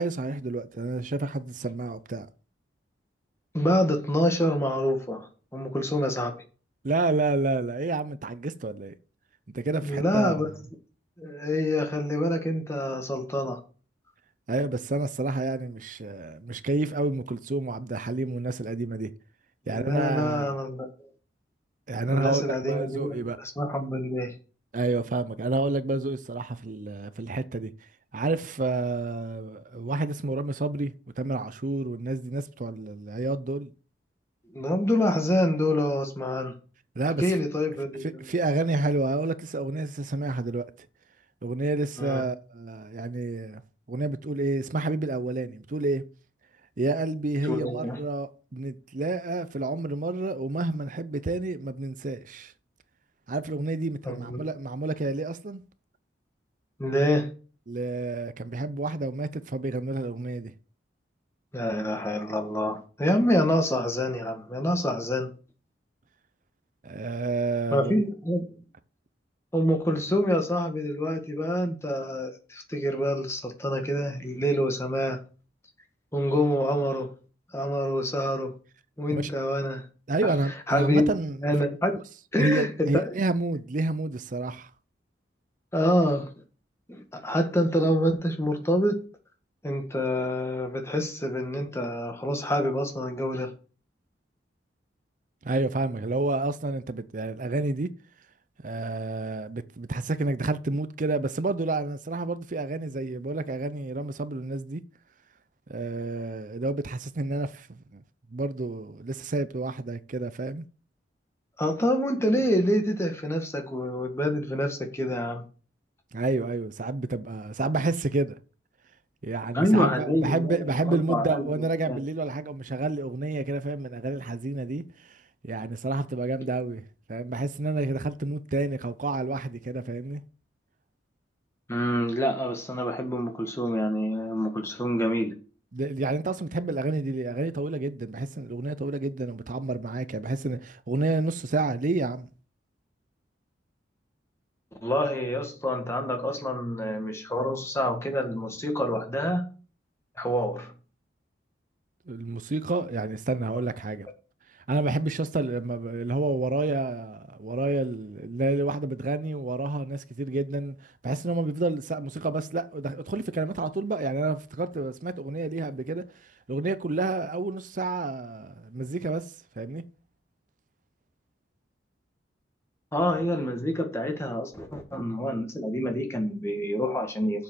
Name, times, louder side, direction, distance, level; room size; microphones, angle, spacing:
voice 1, 0.0-2.3 6.8-8.9 9.5-10.5 14.5-19.1 19.7-20.5 21.9-23.4 24.7-27.7 28.1-33.7 37.0-37.2 38.2-40.7 41.4-43.6 43.9-46.0 46.8-52.5 53.3-55.6 57.7-60.5 66.8-68.0 79.1-79.3 80.1-81.4 82.4-84.7 95.4-97.9 98.6-104.8 105.7-107.7 107.9-108.0 108.3-110.7 116.1-118.4 119.2-125.2 125.4-126.8 127.1-130.2 135.7-142.3 152.1-154.1 154.7-166.0 166.5-169.2 169.6-169.8, right 2 dB, 45° right, 0.6 m, -29 dB
voice 2, 3.5-6.3 9.8-10.5 11.2-13.6 19.7-20.9 22.1-23.2 23.5-24.3 34.5-36.5 37.2-38.3 42.0-42.2 47.4-48.0 54.0-54.4 56.8-57.3 61.5-65.3 67.7-68.6 69.5-75.2 76.1-77.1 77.5-78.6 79.0-79.9 80.2-80.3 80.7-81.1 81.4-82.0 82.3-83.1 85.7-86.3 86.9-89.0 89.6-93.5 111.6-115.4 119.5-121.5 121.8-122.0 131.7-135.4 144.8-149.5 150.2-150.7 172.9-177.4, equal, 15° left, 1.7 m, -27 dB
7.5 x 6.9 x 7.6 m
head